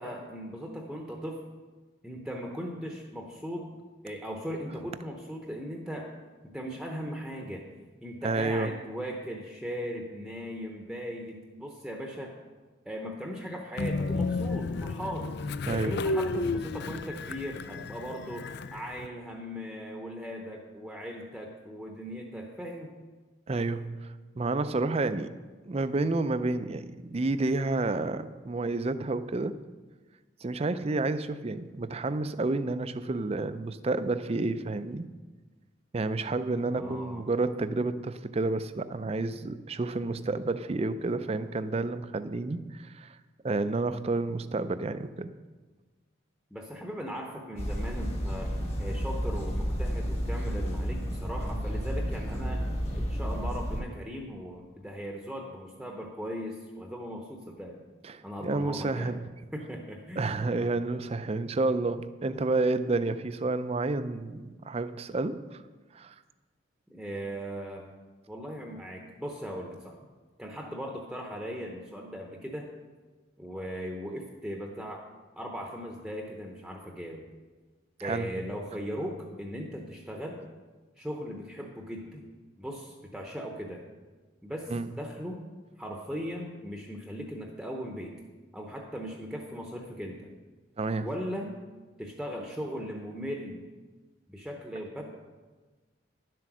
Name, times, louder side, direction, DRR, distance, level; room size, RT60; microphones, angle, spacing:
voice 1, 0.0-1.4 2.0-3.7 4.0-6.1 6.4-7.7 8.0-12.3 12.8-15.3 15.7-22.9 36.7-37.2 46.5-48.5 48.8-52.6 52.9-57.8 58.2-59.1 59.5-60.3 66.9-67.9 68.3-70.0 70.4-72.7 73.4-75.0 75.4-77.2 78.0-80.4 81.0-82.3 82.6-83.8 84.4-85.4 85.8-88.1 88.5-90.3 91.0-91.6 92.0-93.6 94.3-95.0, equal, ahead, 1 dB, 0.8 m, -38 dB
voice 2, 8.2-8.7 15.7-16.0 23.5-25.3 25.6-29.6 30.4-35.1 35.9-43.2 43.4-45.3 58.0-59.2 60.2-65.6 65.9-66.1 78.0-78.3 84.7-84.9 90.8-91.1, right 3 dB, 30° right, 12 dB, 0.4 m, -30 dB
Train, 13.8-19.1, left 3 dB, 55° left, 0.4 m, -32 dB
sound 1, 47.6-53.8, equal, 30° left, 1.4 m, -31 dB
11.0 x 7.7 x 6.1 m, 1.3 s
head